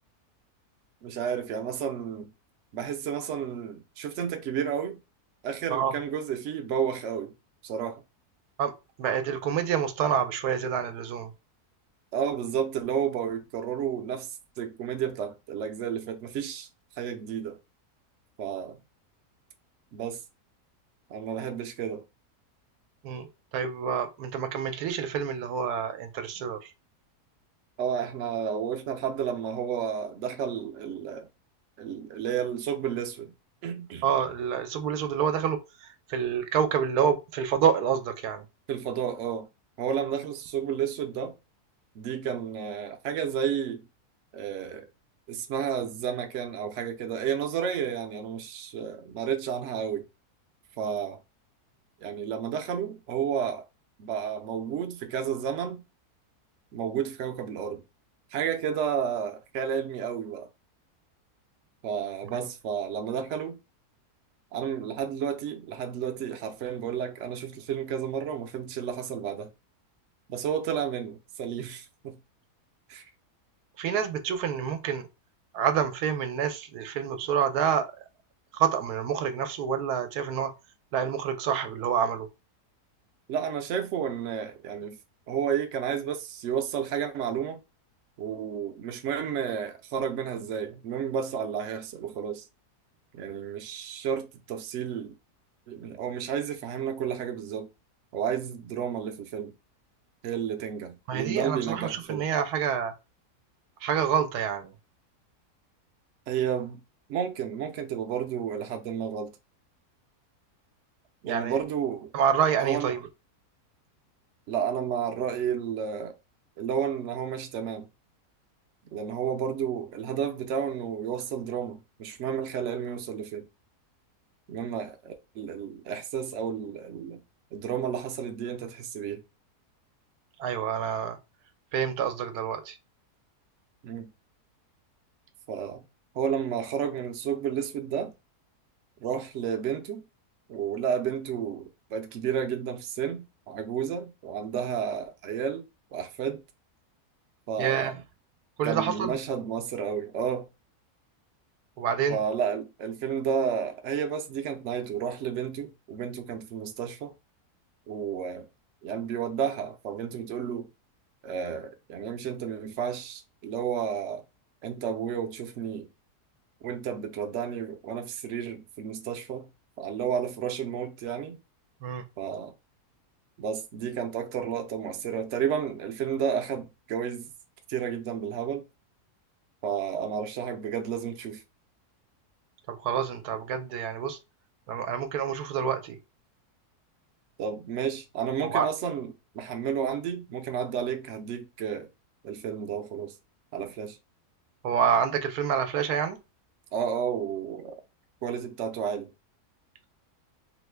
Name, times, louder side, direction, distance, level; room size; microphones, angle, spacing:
voice 1, 1.0-2.3 2.7-5.0 5.4-7.3 7.6-8.0 12.1-14.3 14.6-16.7 17.0-17.6 18.4-18.8 19.9-20.2 21.1-22.0 27.8-31.3 31.8-33.3 33.6-34.0 38.7-39.5 39.8-41.3 42.0-43.8 44.3-44.9 45.3-50.1 50.8-51.2 52.0-53.7 54.0-55.8 56.7-57.8 58.3-60.5 61.8-63.6 64.5-69.5 70.3-72.2 72.9-73.0 83.3-85.0 85.3-87.6 88.2-92.4 93.1-95.1 95.7-97.7 98.1-99.5 100.2-102.2 106.3-106.8 107.1-109.3 111.2-112.1 112.6-112.9 114.5-116.2 116.6-117.9 118.9-123.5 124.5-127.2 127.5-129.2 133.8-134.1 135.5-135.8 136.1-138.1 139.0-140.0 140.5-145.6 145.9-146.4 147.5-147.9 148.6-150.5 152.1-157.1 157.9-158.5 158.8-160.7 161.2-164.2 164.6-165.9 166.6-169.5 169.8-171.4 172.2-172.5 173.4-177.3 177.7-178.6 179.6-181.4 187.4-191.9 192.2-193.1 193.5-194.0 196.7-197.8 198.2-199.1, right 8 dB, 65° right, 0.8 m, -31 dB
voice 2, 9.0-11.3 23.0-26.7 34.0-38.4 62.2-62.4 73.8-75.1 75.5-78.0 78.5-80.5 80.9-82.3 101.1-102.9 103.8-104.7 111.2-111.6 112.1-113.1 130.4-131.2 131.7-132.8 147.6-148.0 148.6-149.2 151.8-152.2 171.8-172.0 182.7-184.2 184.7-186.0 188.4-188.7 194.6-196.2, right 8 dB, 85° right, 1.1 m, -27 dB
3.0 x 2.2 x 3.2 m
omnidirectional pair, 1.7 m